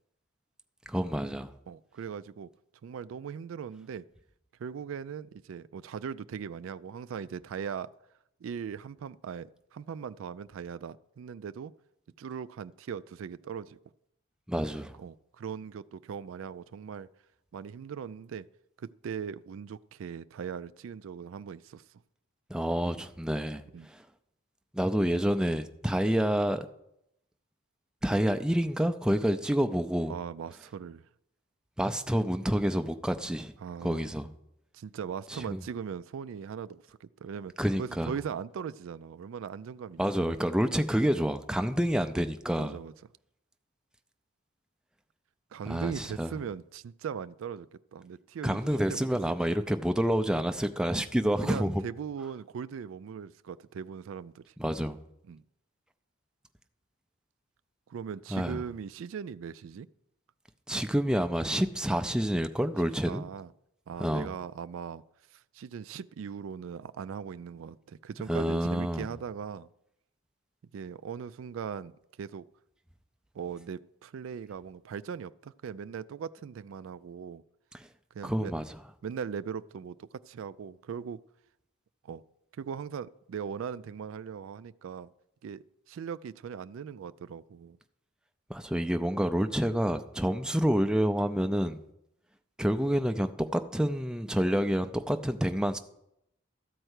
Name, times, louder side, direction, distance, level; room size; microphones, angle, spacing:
voice 1, 0.9-1.5 14.5-15.0 22.5-23.6 23.9-24.0 24.7-26.7 28.0-30.1 31.8-33.5 33.8-34.3 35.3-35.6 37.6-38.1 40.0-42.7 45.7-46.3 48.4-51.8 54.6-55.0 58.3-58.6 60.7-63.2 64.0-64.3 68.3-69.1 78.2-78.7 88.5-91.8 92.6-95.8, equal, 5° right, 0.4 m, -28 dB
voice 2, 1.7-2.5 2.8-4.1 4.6-7.9 8.4-11.7 12.2-13.8 15.0-17.1 17.5-18.5 18.8-21.8 23.7-23.9 30.1-31.0 33.6-34.1 34.7-37.5 37.8-40.4 42.6-42.9 45.5-49.1 49.4-49.6 51.4-54.5 55.3-55.4 57.9-59.9 63.1-63.5 63.9-65.0 65.3-69.7 70.7-72.5 73.3-77.4 78.1-78.6 79.0-81.2 82.0-82.2 82.6-85.1 85.4-87.8, right 7 dB, 70° right, 0.3 m, -39 dB
13.5 x 4.5 x 8.1 m
head